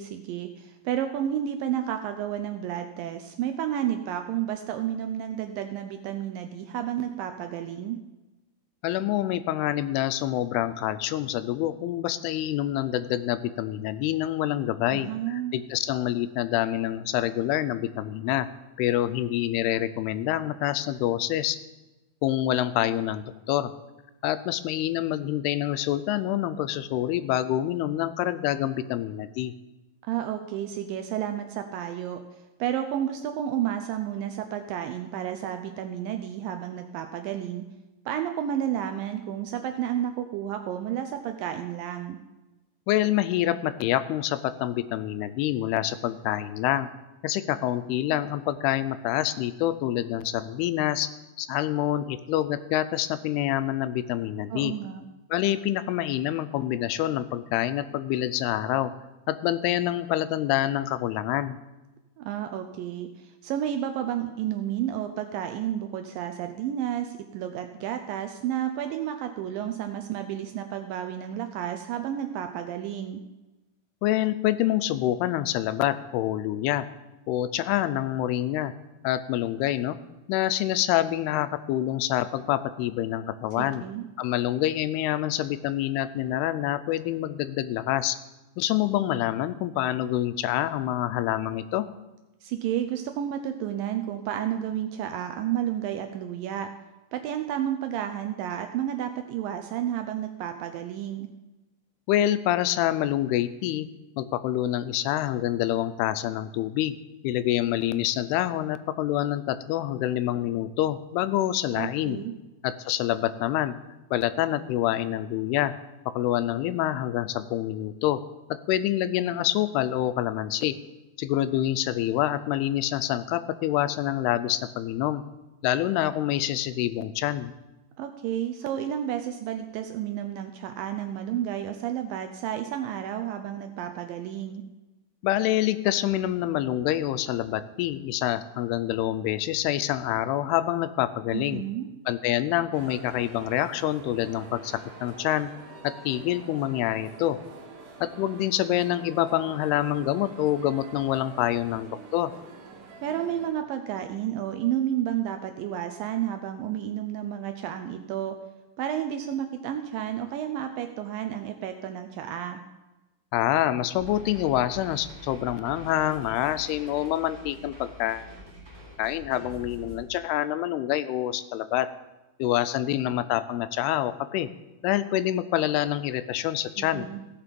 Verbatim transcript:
Sige, pero kung hindi pa nakakagawa ng blood test, may panganib ba kung basta uminom ng dagdag na bitamina D habang nagpapagaling? Alam mo, may panganib na sumobra ang calcium sa dugo kung basta iinom ng dagdag na bitamina D nang walang gabay. Ah, Ligtas ng maliit na dami ng sa regular na bitamina, pero hindi inirerekomenda ang mataas na doses kung walang payo ng doktor. At mas mainam maghintay ng resulta no, ng pagsusuri bago uminom ng karagdagang bitamina D. ah, okay, sige, salamat sa payo. Pero kung gusto kong umasa muna sa pagkain para sa bitamina D habang nagpapagaling, paano ko malalaman kung sapat na ang nakukuha ko mula sa pagkain lang? Well, mahirap matiyak kung sapat ang bitamina D mula sa pagkain lang. Kasi kakaunti lang ang pagkain mataas dito tulad ng sardinas, salmon, itlog at gatas na pinayaman ng bitamina D. Oo nga. Bali, pinakamainam ang kombinasyon ng pagkain at pagbilad sa araw at bantayan ng palatandaan ng kakulangan. Ah, okay. So may iba pa bang inumin o pagkain bukod sa sardinas, itlog at gatas na pwedeng makatulong sa mas mabilis na pagbawi ng lakas habang nagpapagaling? Well, pwede mong subukan ng salabat o luya o tsaka ng moringa at malunggay, no? Na sinasabing nakakatulong sa pagpapatibay ng katawan. Sige. Ang malunggay ay mayaman sa bitamina at mineral na pwedeng magdagdag lakas. Gusto mo bang malaman kung paano gawing tsaa ang mga halamang ito? Sige, gusto kong matutunan kung paano gawing tsaa ang malunggay at luya, pati ang tamang paghahanda at mga dapat iwasan habang nagpapagaling. Well, para sa malunggay tea, magpakulo ng isa hanggang dalawang tasa ng tubig. Ilagay ang malinis na dahon at pakuluan ng tatlo hanggang limang minuto bago salain. Okay. At sa salabat naman, balatan at hiwain ng luya. Pakuluan ng lima hanggang sampung minuto. At pwedeng lagyan ng asukal o kalamansi. Siguraduhin sariwa at malinis ang sangkap at iwasan ng labis na pag-inom, lalo na kung may sensitibong tiyan. Okay, so ilang beses ba ligtas uminom ng tsaa ng malunggay o salabat sa isang araw habang nagpapagaling? Bale, ligtas uminom ng malunggay o salabat tea isa hanggang dalawang beses sa isang araw habang nagpapagaling. Mhm. Bantayan lang kung may kakaibang reaksyon tulad ng pagsakit ng tiyan at tigil kung mangyari ito. At huwag din sabayan ng iba pang halamang gamot o gamot ng walang payo ng doktor. Pero may mga pagkain o inumin bang dapat iwasan habang umiinom ng mga tsaang ito para hindi sumakit ang tiyan o kaya maapektuhan ang epekto ng tsaa? Ah, mas mabuting iwasan ang sobrang manghang, maasim o mamantikang pagkain habang umiinom ng tsaa na malunggay o salabat. Iwasan din ng matapang na tsaa o kape dahil pwedeng magpalala ng iritasyon sa tiyan. Mhm.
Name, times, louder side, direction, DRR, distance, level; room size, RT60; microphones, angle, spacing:
voice 1, 0.0-8.0 14.9-15.5 30.1-32.2 32.6-37.6 38.1-42.2 54.5-55.0 62.2-73.2 83.6-84.1 92.4-96.7 97.1-101.3 111.7-112.3 128.0-134.6 141.3-141.9 153.0-158.4 158.8-162.6 176.8-177.2, right 10 dB, 80° right, 6 dB, 2.0 m, -31 dB
voice 2, 8.8-18.5 18.8-21.6 22.2-23.7 24.2-29.5 42.9-46.9 47.2-51.1 51.4-54.7 55.3-58.9 59.3-61.6 74.0-76.9 77.3-78.7 79.0-80.0 80.3-83.8 84.2-88.2 88.6-91.9 102.1-103.9 104.2-107.0 107.2-112.2 112.6-113.7 114.1-115.7 116.1-118.2 118.7-120.8 121.2-125.2 125.6-127.5 135.2-141.6 142.1-145.5 145.8-147.4 148.0-152.3 163.3-168.3 169.0-171.9 172.4-174.5 174.8-177.1, left 13 dB, 90° left, 13 dB, 2.6 m, -26 dB
sound 1, 142.7-153.5, right 4 dB, 60° right, 2.8 m, -46 dB
sound 2, 164.0-170.0, equal, 5° right, 3.2 m, -45 dB
16.0 x 5.8 x 5.2 m, 1.1 s
omnidirectional pair, 4.5 m